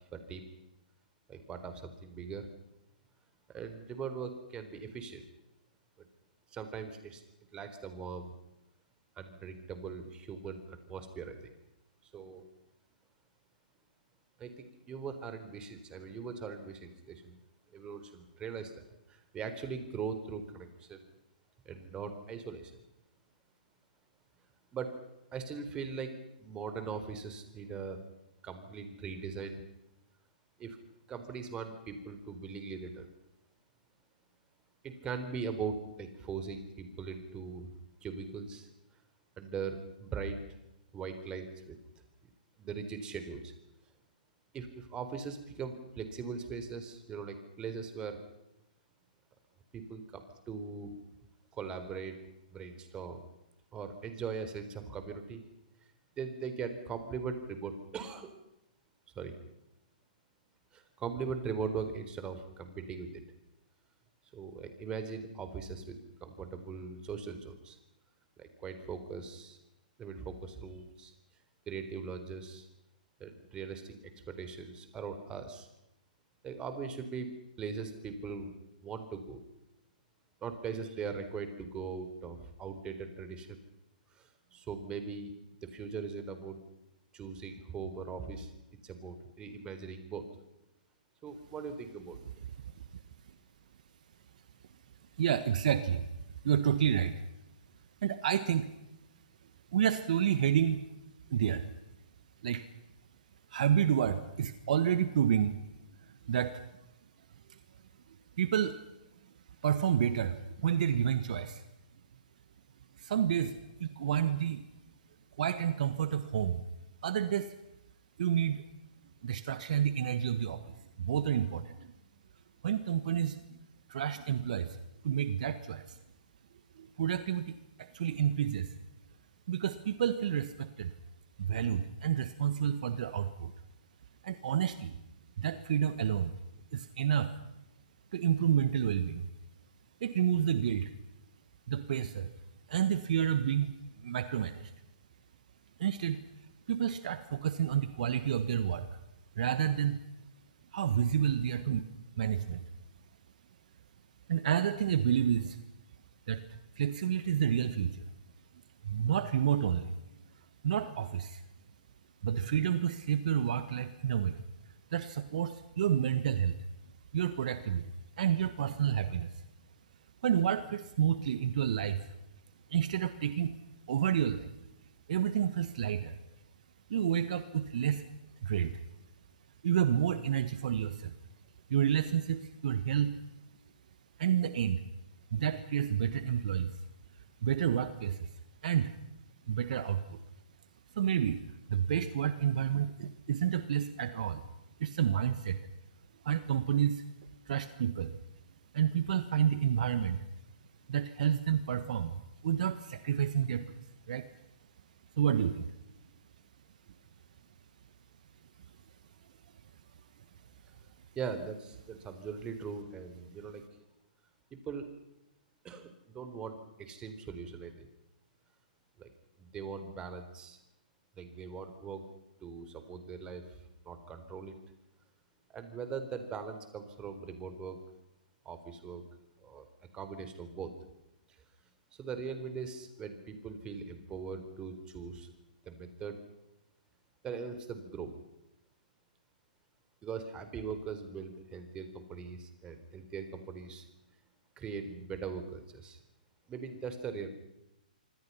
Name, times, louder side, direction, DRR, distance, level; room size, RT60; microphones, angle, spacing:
voice 1, 0.1-0.4 1.3-2.5 3.5-5.2 6.0-6.1 6.5-7.2 7.5-8.3 9.2-11.5 12.1-12.5 14.4-17.4 17.7-18.8 19.1-21.1 21.7-22.7 24.7-24.9 25.3-26.1 26.4-28.0 28.4-29.6 30.6-30.8 31.1-33.1 34.8-37.7 38.0-38.7 39.4-40.4 40.9-41.8 42.6-43.5 44.5-48.2 49.7-50.9 51.5-52.2 52.5-53.2 53.7-55.4 56.2-58.4 59.2-59.3 60.7-63.2 64.3-67.8 68.4-69.6 70.0-71.1 71.7-72.7 73.2-75.7 76.4-77.3 77.6-78.5 78.8-79.4 80.4-83.6 84.2-85.3 85.6-86.6 87.1-88.5 88.8-90.3 91.2-92.2 211.2-213.6 214.5-214.9 215.6-217.9 219.0-219.1 219.4-220.6 221.2-222.0 222.4-223.4 223.9-224.6 225.5-227.8 228.4-229.1 229.4-229.7 229.9-230.7 232.0-235.3 235.7-236.2 237.2-238.1 240.0-243.9 244.6-246.0 246.5-247.3, right 5 dB, 20° right, 8 dB, 4.1 m, -40 dB
voice 2, 95.2-96.0 96.4-97.1 98.0-98.7 99.7-100.8 101.3-101.6 102.4-102.7 103.5-105.6 106.0-106.6 107.5-107.6 108.4-108.8 109.6-111.6 113.0-114.6 115.4-116.6 117.0-117.5 118.2-118.7 119.2-121.9 122.6-123.4 123.9-124.8 125.0-126.0 126.8-128.7 129.5-130.9 131.4-133.5 134.2-135.0 135.4-136.3 136.7-137.3 138.1-139.3 140.0-140.9 141.7-142.3 142.7-144.7 145.8-146.2 146.7-148.9 149.3-150.0 150.7-151.8 152.2-152.6 154.3-155.6 156.3-156.4 156.7-158.1 158.8-160.0 160.6-161.4 162.2-164.4 164.9-166.6 167.1-169.4 170.2-172.0 172.7-173.5 173.9-174.5 175.1-176.2 176.9-178.1 178.4-178.7 179.6-181.1 181.7-183.2 184.2-184.8 185.3-186.8 187.4-188.3 188.6-188.9 189.5-190.2 190.9-191.4 191.7-194.4 194.8-195.6 196.2-197.0 197.5-198.2 198.7-200.2 200.9-203.7 204.1-204.3 205.2-205.7, right 9 dB, 60° right, 12 dB, 1.4 m, -30 dB
26.0 x 25.5 x 5.8 m, 0.88 s
hypercardioid pair, 125°, 5 cm